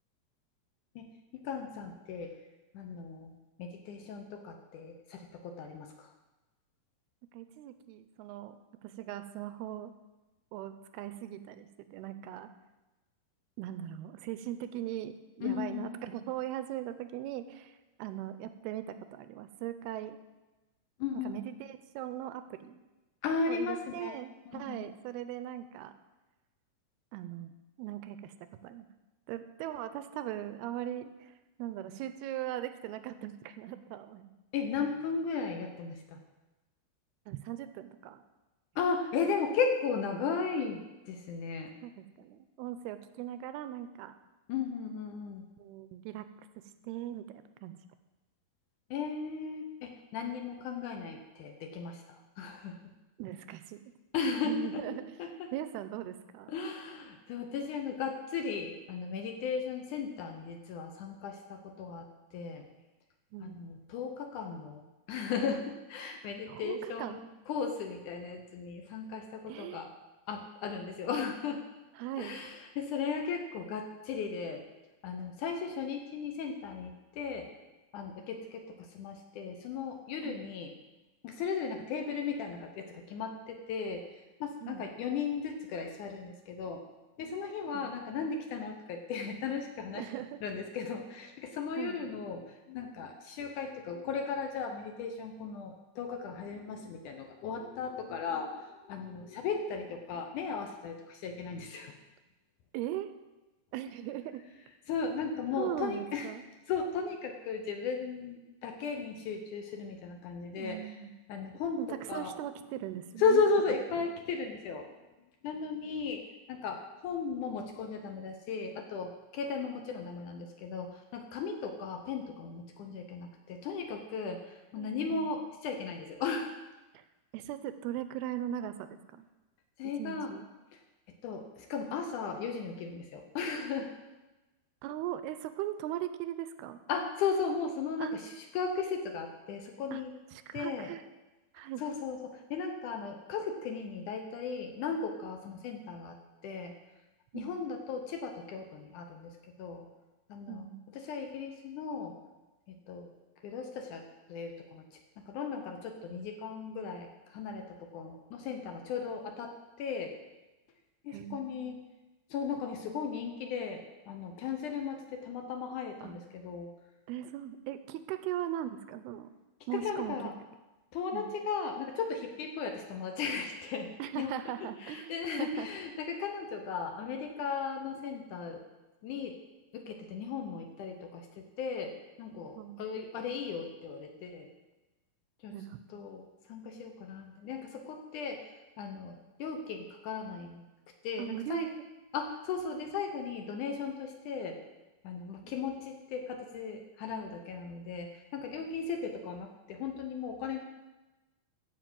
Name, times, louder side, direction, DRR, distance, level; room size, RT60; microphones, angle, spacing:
voice 1, 1.3-2.3 2.7-3.3 3.6-6.1 15.4-16.1 21.0-21.4 23.2-24.2 24.5-24.9 34.5-36.2 38.8-41.7 44.5-45.5 48.9-52.0 52.4-52.9 54.1-54.8 55.2-55.5 56.5-62.1 62.3-62.6 63.4-64.8 65.1-67.2 67.5-69.9 70.3-71.6 72.2-74.6 75.0-77.5 77.9-80.7 81.2-84.0 84.4-86.8 87.2-90.1 90.4-101.9 104.9-106.3 106.7-110.8 111.3-112.3 113.2-114.9 115.4-116.2 116.5-126.6 129.8-130.3 130.7-130.8 131.2-133.9 136.9-140.1 140.5-140.9 141.8-146.2 146.4-146.8 147.3-149.3 149.6-149.9 150.3-150.7 150.9-152.1 152.7-153.1 153.4-154.8 155.2-160.1 161.0-161.8 162.3-166.7 169.7-170.3 170.9-174.3 174.8-178.6 179.0-179.4 179.7-184.5 185.4-185.5 185.9-188.5 188.8-190.7 191.0-191.7 192.1-194.6 195.0-200.6, left 5 dB, 75° left, 5 dB, 1.8 m, -36 dB
voice 2, 7.3-8.6 8.8-9.9 10.5-12.5 13.6-20.2 21.1-22.8 23.5-25.9 27.1-27.5 27.8-28.3 28.6-28.9 29.3-31.3 31.6-34.3 37.3-38.2 41.8-44.1 45.6-46.3 46.8-47.8 53.2-53.9 54.4-55.2 55.5-56.5 63.3-63.6 66.5-67.2 69.5-69.9 72.0-72.4 80.2-80.4 84.6-84.9 87.7-87.9 90.0-90.4 91.8-92.0 102.7-103.1 103.7-104.4 105.6-106.4 110.6-111.1 111.8-113.4 113.9-114.1 122.9-123.0 124.8-125.3 126.9-127.1 127.3-129.3 130.0-130.5 134.8-136.8 138.0-138.1 139.9-140.0 140.3-141.0 141.5-141.8 147.3-147.6 150.5-150.8 161.1-161.8 166.0-166.1 167.1-169.3 169.7-170.2 171.1-171.3 174.0-175.7 182.6-182.8 185.5-185.8 191.2-191.8 195.4-195.5, right 12 dB, 80° right, 11 dB, 2.5 m, -39 dB
15.5 x 5.3 x 7.6 m, 1.1 s
omnidirectional pair, 4.8 m